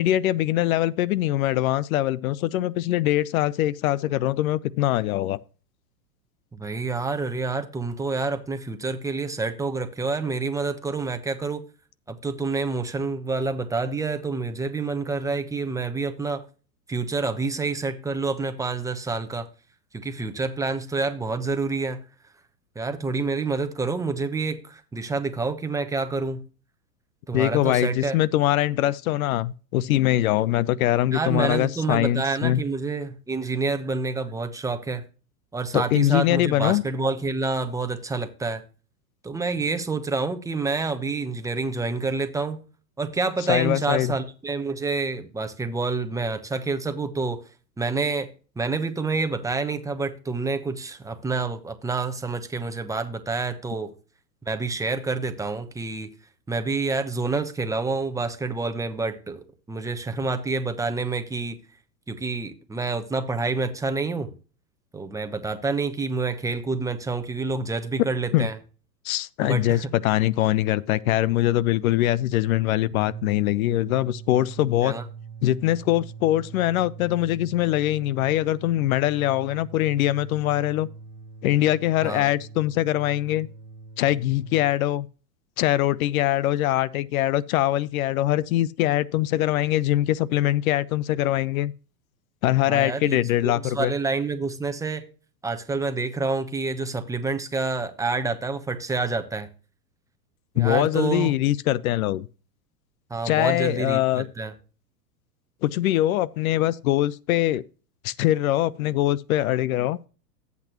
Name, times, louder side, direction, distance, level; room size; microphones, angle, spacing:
voice 1, 0.0-5.4 27.3-32.6 35.7-36.8 43.5-44.1 68.3-68.5 69.0-75.0 75.4-80.9 81.4-83.5 84.0-85.1 85.6-91.7 92.4-93.9 100.6-102.3 103.2-104.3 105.6-107.6 108.0-110.0, left 14 dB, 60° left, 0.6 m, -23 dB
voice 2, 6.5-11.6 12.1-16.4 16.9-19.5 19.9-22.0 22.7-26.5 27.3-28.2 31.1-35.0 35.5-38.6 39.2-42.6 43.0-47.4 47.8-48.3 48.6-53.9 54.5-56.1 56.5-61.6 62.1-64.3 64.9-68.6 69.4-69.8 74.8-75.0 82.0-82.3 92.7-95.0 95.4-99.5 100.5-101.3 103.1-104.5, right 3 dB, 5° right, 0.9 m, -28 dB
sound 1, 72.9-84.7, right 4 dB, 45° right, 1.3 m, -42 dB
12.0 x 8.3 x 3.0 m
hypercardioid pair, 110°, 49 cm